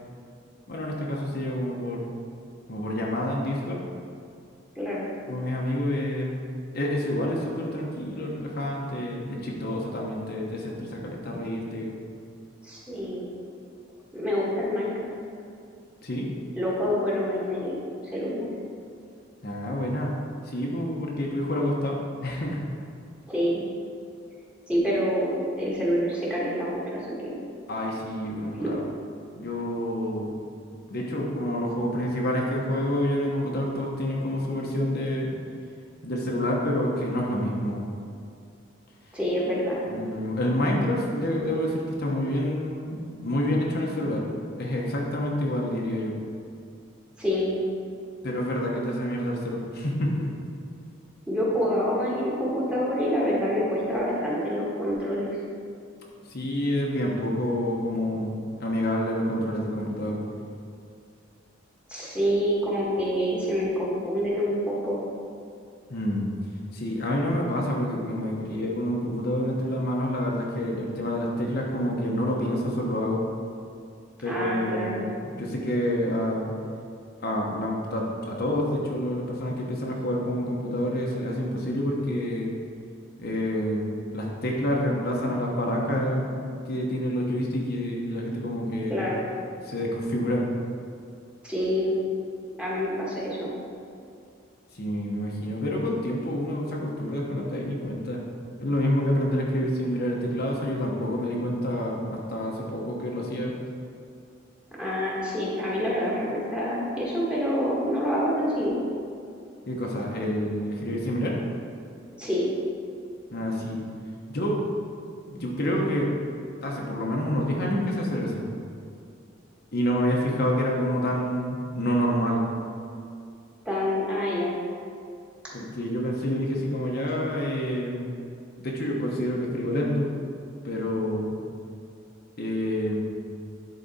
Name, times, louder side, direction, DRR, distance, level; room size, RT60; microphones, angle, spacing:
voice 1, 0.7-2.1 2.7-3.8 5.3-6.4 6.7-11.9 16.0-16.3 19.4-20.1 20.4-22.6 27.7-28.8 29.4-30.3 30.9-35.3 36.0-37.8 39.9-44.2 44.6-46.1 48.2-50.3 56.3-58.3 58.6-60.2 65.9-66.3 66.7-73.2 74.2-76.5 77.2-82.6 83.2-86.3 86.7-89.1 89.6-90.5 94.7-98.2 98.6-103.5 109.7-111.3 113.3-113.8 114.3-114.6 115.3-116.1 116.6-118.4 119.7-122.4 125.5-128.1 128.6-130.1 130.6-131.3 132.4-133.0, equal, 50° left, -2 dB, 0.9 m, -28 dB
voice 2, 4.7-5.1 12.6-13.3 14.1-15.1 16.6-17.8 18.0-18.5 23.3-23.6 24.7-27.3 28.5-28.7 39.1-39.8 47.2-47.6 51.3-55.4 61.9-65.0 74.2-75.1 88.9-89.2 91.4-91.9 92.6-93.5 104.8-108.8 112.2-112.5 123.6-124.5, equal, 5° right, -7 dB, 1.5 m, -27 dB
10.5 x 4.1 x 4.1 m, 2.4 s
head